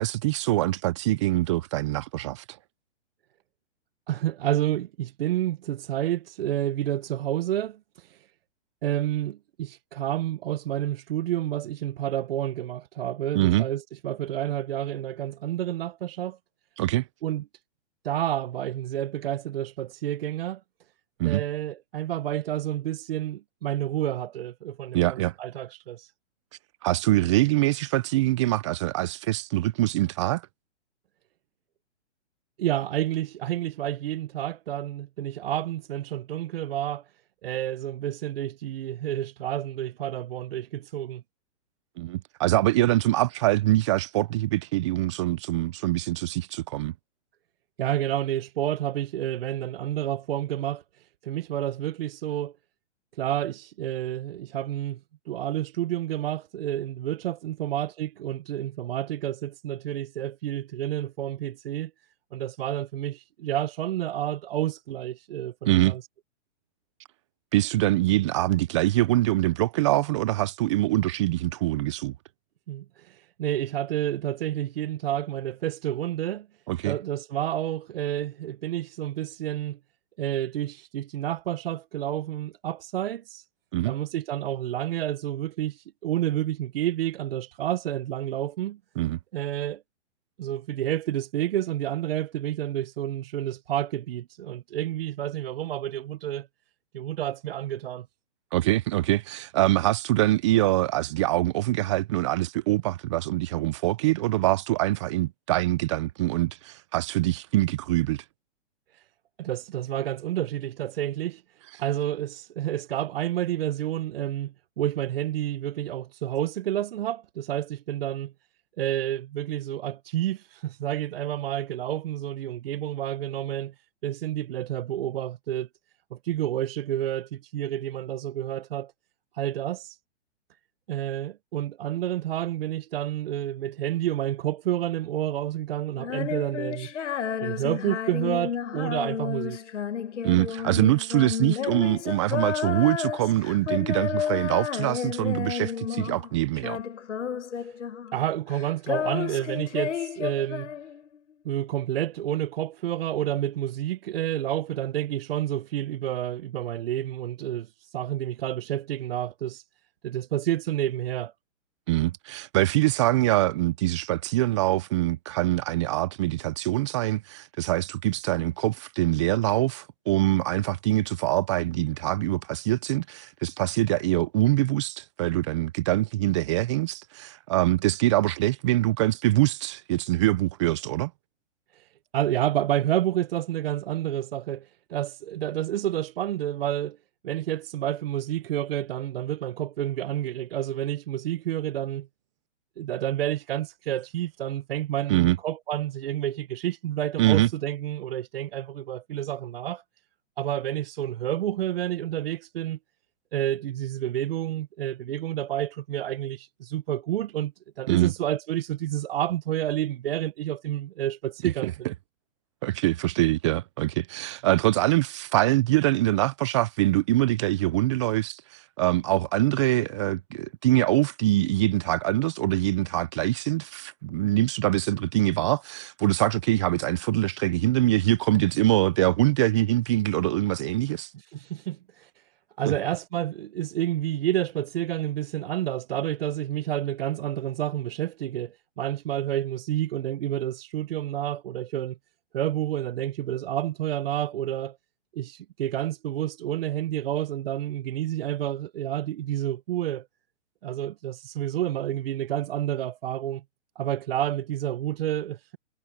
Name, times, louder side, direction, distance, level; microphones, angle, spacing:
voice 1, 0.0-2.4 13.3-13.7 16.8-17.0 21.2-21.4 24.9-25.3 26.8-30.4 42.0-46.9 65.7-66.0 67.5-72.1 76.7-77.0 83.7-83.9 89.0-89.2 98.5-108.2 140.2-146.8 161.9-181.1 195.1-195.4 197.2-197.5 207.9-208.1 211.6-211.7 212.6-218.4 218.8-231.1 232.7-232.8, right 16 dB, 25° right, 0.6 m, -24 dB
voice 2, 4.1-8.3 8.8-16.4 17.2-17.4 18.0-20.6 21.2-26.1 32.6-37.1 37.4-41.2 47.8-50.8 51.2-52.5 53.1-55.0 55.3-61.9 62.3-66.0 72.7-76.5 76.8-79.8 80.2-83.4 83.8-88.8 89.3-89.8 90.4-96.5 96.9-98.1 108.9-109.0 109.4-111.4 111.8-118.3 118.8-123.7 124.0-125.7 126.1-128.9 129.3-130.0 130.9-136.9 137.4-139.6 147.6-147.7 148.1-150.7 151.4-159.6 160.0-161.3 181.7-187.0 187.2-192.1 192.8-199.8 200.4-202.8 203.3-211.9 231.1-232.2 232.6-242.0 242.3-244.8 245.1-250.1 250.6-253.4 253.8-255.6, right 12 dB, 55° right, 0.9 m, -29 dB
Female singing, 136.0-146.3 146.6-148.2 148.5-151.2, left 8 dB, 80° left, 2.0 m, -31 dB
hypercardioid pair, 155°, 36 cm